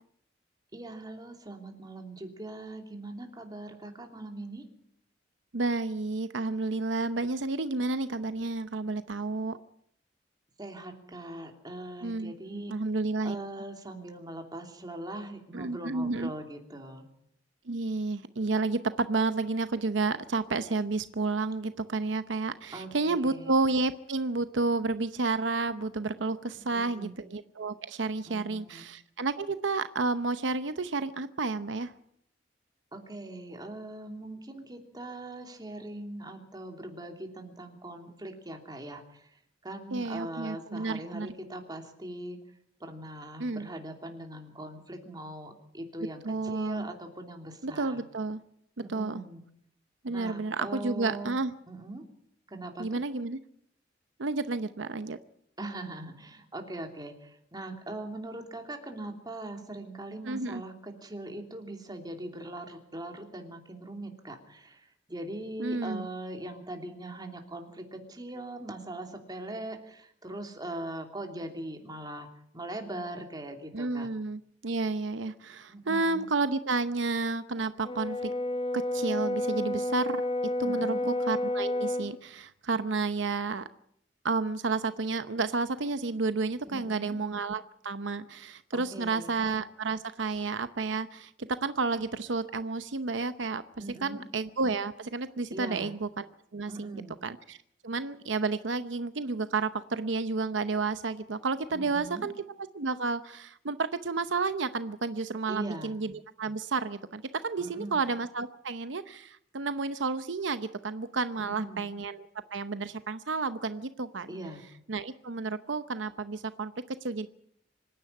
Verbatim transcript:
Iya, halo, selamat malam juga. Gimana kabar Kakak malam ini? Baik, alhamdulillah. Mbaknya sendiri gimana nih kabarnya kalau boleh tahu? Sehat, Kak. Eee, Mmm, jadi, alhamdulillah ya. eee, sambil melepas lelah Mhm mhm mhm. ngobrol-ngobrol gitu. Ih, iya lagi tepat banget lagi nih aku juga capek sih habis pulang gitu kan ya, kayak kayaknya Oke. butuh yapping, butuh berbicara, butuh berkeluh kesah Mhm gitu-gitu, kayak sharing-sharing. mhm. Enaknya kita, eee, mau sharing itu sharing apa ya, Mbak, ya? Oke, eee, mungkin kita sharing atau berbagi tentang konflik ya, Kak, ya. Kan, Oke oke eee, oke, menarik sehari-hari menarik. kita pasti pernah Mmm, berhadapan dengan konflik, mau itu yang kecil betul. ataupun yang Betul besar. betul. Betul. Mhm. Bener Nah, bener, aku juga eee heeh, mhm, kenapa tuh? gimana gimana? Lanjut lanjut, Mbak, lanjut. Oke oke. Nah, eee, menurut Kakak kenapa seringkali Mhm mhm. masalah kecil itu bisa jadi berlarut-larut dan makin rumit, Kak? Jadi, Mmm, eee, yang tadinya hanya konflik kecil, masalah sepele, terus, eee, kok jadi malah melebar kayak gitu, Kak? mmm, iya iya iya. Mmm, Mhm. kalau ditanya kenapa konflik kecil bisa jadi besar, itu menurutku karena ini sih, karena ya, mmm, salah satunya nggak salah satunya sih, dua-duanya tuh kayak nggak ada yang Mhm. mau ngalah pertama. Terus Oke. ngerasa ngerasa kayak apa ya, kita kan kalau lagi tersulut emosi Mbak ya, kayak pasti kan Mhm. ego ya, pasti kan di situ ada Iya. ego kan masing-masing gitu Mhm. kan. Cuman ya balik lagi, mungkin juga karena faktor dia juga nggak dewasa gitu loh. Kalau kita dewasa kan Mhm. kita pasti bakal memperkecil masalahnya kan, bukan justru malah bikin Iya. jadi masalah besar gitu kan. Kita kan di sini kalau ada Mhm. masalah pengennya nemuin solusinya gitu kan, bukan malah Mhm. pengen siapa yang bener, siapa yang salah, bukan gitu kan. Iya. Nah itu menurutku kenapa bisa konflik kecil jadi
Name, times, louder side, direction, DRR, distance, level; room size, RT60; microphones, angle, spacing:
voice 1, 0.7-4.7 10.6-12.7 13.2-17.1 22.7-23.5 26.5-27.2 28.3-28.8 32.9-42.4 42.8-48.0 48.8-49.4 50.1-51.4 51.7-52.0 52.5-53.0 55.6-72.3 72.5-74.1 75.7-76.3 80.6-81.1 86.7-87.2 88.7-89.3 93.8-94.3 95.5-95.9 96.7-97.2 101.7-102.3 105.5-106.0 107.6-108.0 111.4-111.9 114.3-114.7, right 1 dB, 20° right, 4 dB, 2.9 m, -41 dB
voice 2, 5.5-9.6 12.0-13.4 15.5-16.3 17.7-31.9 39.9-41.3 43.4-43.7 46.2-46.9 47.6-48.4 48.9-49.2 50.0-51.5 52.8-53.4 54.2-55.2 60.2-60.6 65.6-66.1 73.7-78.2 78.7-80.2 80.6-83.7 84.2-93.6 94.0-96.3 96.5-97.6 97.8-102.3 102.6-106.1 106.4-114.3 114.9-117.3, right 3 dB, 80° right, 12 dB, 0.8 m, -31 dB
Brass instrument, 77.8-82.1, left 1 dB, 30° left, 1.0 m, -30 dB
25.5 x 10.5 x 9.8 m, 0.72 s
head